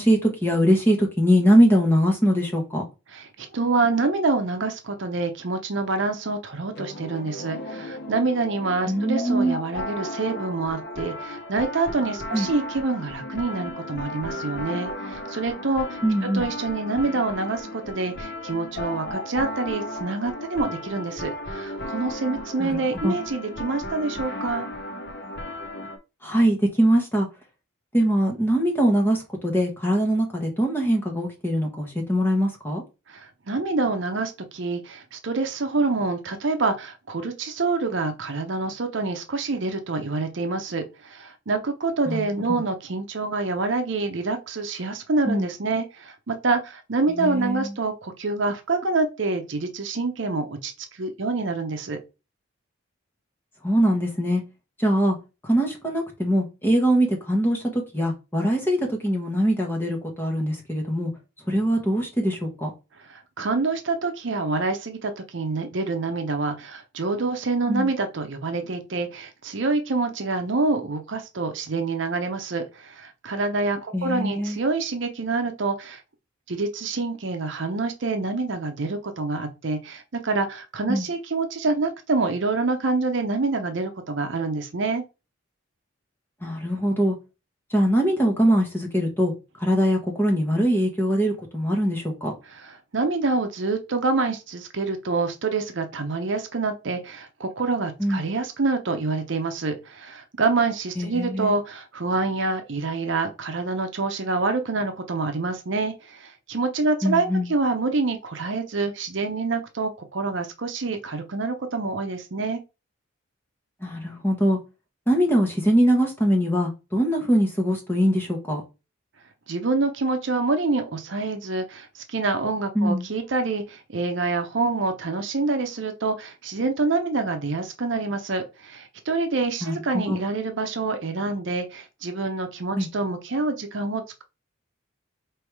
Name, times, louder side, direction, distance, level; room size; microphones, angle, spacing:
voice 1, 0.0-2.8 8.9-9.6 12.3-12.5 16.0-16.5 22.6-23.1 26.2-27.3 27.9-32.8 42.1-42.6 45.3-45.5 47.1-47.7 53.6-54.4 54.8-55.2 55.4-61.1 61.5-62.7 67.7-67.9 73.9-74.6 80.9-81.1 86.4-87.1 87.7-89.3 89.6-92.3 98.0-98.2 101.0-101.5 107.0-107.5 113.8-114.6 115.1-118.6 122.7-123.1 129.6-130.2 132.7-132.9, equal, 10° left, 1.0 m, -22 dB
voice 2, 3.1-16.0 16.3-24.7 33.1-50.7 51.0-52.0 63.1-76.0 76.5-85.0 92.5-112.6 119.5-134.2, right 3 dB, 60° right, 0.7 m, -26 dB
sound 1, 6.7-26.0, left 1 dB, 50° left, 0.8 m, -35 dB
3.4 x 3.1 x 4.6 m
head